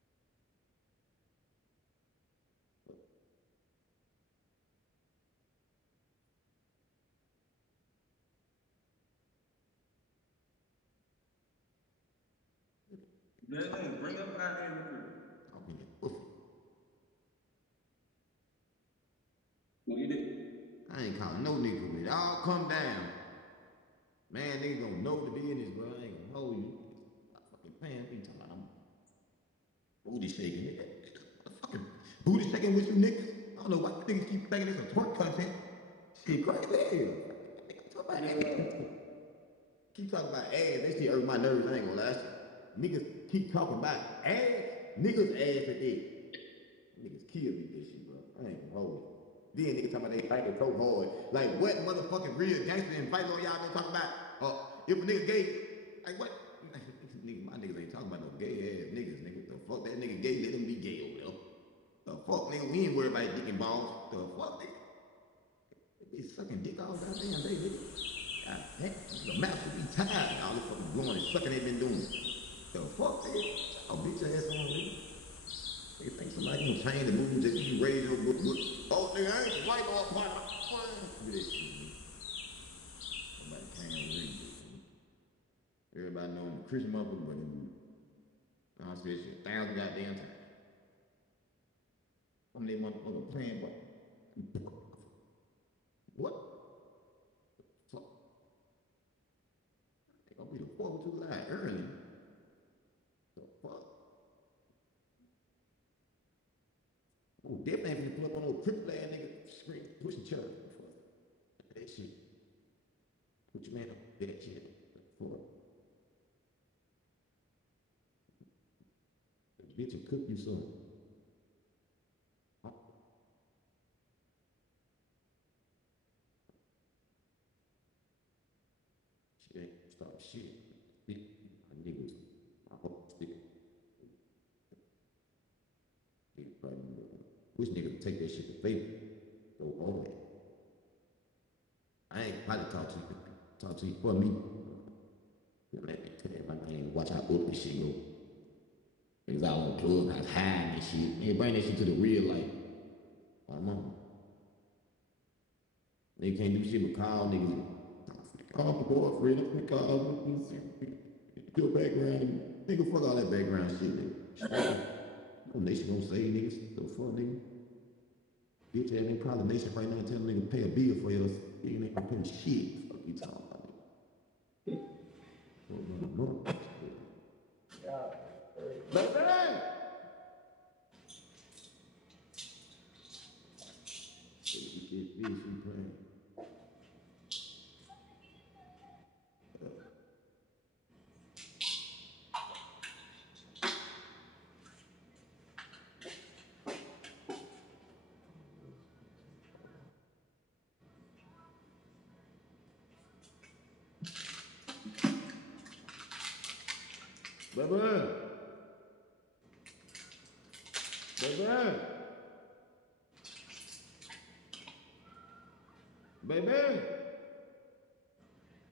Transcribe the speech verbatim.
Man, bring up five niggas. I'll be pussy. What you did? I ain't calling no nigga with it. I'll come down. Man, nigga gonna know the business, bro. I ain't gonna hold you. I fucking pants be talking about I'm booty shaking, nigga. What the fucking booty shaking with you niggas? I don't know why niggas keep thinking this a twerk content. Shit crazy. Nigga talk about ass. Keep talking about ass. That shit hurt my nerves. I ain't gonna lie. Niggas keep talking about ass. Niggas ass at that. Niggas kill me this shit, bro. I ain't gonna hold you. Then niggas talking about they fight it so hard. Like what motherfucking real gangster and fight on y'all gonna talk about? Uh, if a nigga gay, like what? Nigga, my niggas ain't talking about no gay ass niggas, nigga. The fuck that nigga gay, let him be gay over there. The fuck, nigga, we ain't worried about dick and balls. The fuck, nigga? They sucking dick all goddamn day, nigga. God damn, the mouth should be tired. All this fucking blowing and sucking they been doing. The fuck, nigga? I'll beat your ass on, nigga. Nigga think somebody gonna change the mood just you raise your book. Oh, nigga, I ain't white all part of my Look at this shit, nigga. Somebody can't read this, nigga. Everybody know I'm a Christian motherfucker, but I said shit a thousand goddamn times. I'm that motherfucker playing what? What? Fuck. They gonna be the fourth of July early. The fuck? Oh, definitely ain't finna pull up on no cripple ass nigga scream, pushing chairs. That shit. Put your man up that shit. For the bitch will cook you some. She ain't stop shit. My niggas, I hope stick. Which nigga take that shit to faith? Go on it. I ain't probably talk to you. Talk to you for me. Let me tell you my name. Watch how up this shit go. Niggas out on the club, I was hiding this shit. Nigga, bring that shit to the real life. My mama. Nigga can't do shit but call niggas. Call my boyfriend. Call your background. Nigga, fuck all that background shit, nigga. No nation gonna say niggas. The fuck, nigga. Bitch ass nigga call the nation right now and tell them nigga pay a bill for us. Nigga ain't gonna pay shit. Fuck you talking about, nigga. Yeah. Baby! Shit, bitch, we playing. Baby! Baby! Baby!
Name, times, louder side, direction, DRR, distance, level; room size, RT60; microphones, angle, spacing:
voice 1, 13.4-15.0 19.9-20.2 38.1-38.7, equal, 45° left, 1 dB, 1.5 m, -37 dB
voice 2, 15.5-16.3 20.9-23.1 24.3-26.7 27.6-28.7 30.0-35.5 36.1-37.2 37.9-38.7 39.9-42.3 42.7-43.0 43.3-44.6 45.0-46.0 47.0-49.0 49.5-54.1 54.4-55.6 56.0-56.3 56.6-61.3 62.1-64.7 66.1-67.8 68.5-72.1 72.7-74.9 76.0-80.4 80.7-81.9 83.4-84.8 85.9-87.7 88.8-90.3 92.5-93.7 94.4-94.6 96.2-96.3 97.9-98.0 100.4-102.0 103.4-103.8 107.4-110.9 111.8-112.1 113.6-113.9 114.2-114.6 115.2-115.4 119.7-120.7 129.5-129.7 130.0-130.5 131.1-131.2 131.7-132.1 133.2-133.3 136.4-137.1 137.6-138.8 139.6-140.1 142.1-143.0 143.6-144.4 145.7-146.0 146.3-147.9 149.3-152.5 153.5-153.9 156.2-157.7 158.5-160.9 161.6-164.8 165.5-167.4 168.7-171.4 171.6-173.3 175.7-176.3 176.8-176.9 178.9-179.6 184.5-186.0 189.6-189.7 207.5-208.1 211.2-211.8 216.2-216.9, left 3 dB, 60° left, 7 dB, 0.5 m, -34 dB
sound 1, 66.9-84.6, left 5 dB, 85° left, 0.9 m, -44 dB
voice 3, 177.7-178.2 178.6-179.0 181.1-181.2 182.4-182.5 183.1-183.3 183.6-184.1 184.4-184.6 186.4-186.5 187.3-187.5 191.4-191.8 192.3-192.9 193.6-193.8 195.6-195.7 196.0-196.2 196.7-197.4 204.0-205.2 205.9-207.0 207.2-207.5 209.9-210.1 210.5-211.4 213.2-214.2 214.5-214.6, right 1 dB, 5° right, 4 dB, 0.3 m, -41 dB
9.2 x 8.9 x 7.3 m, 2.2 s
head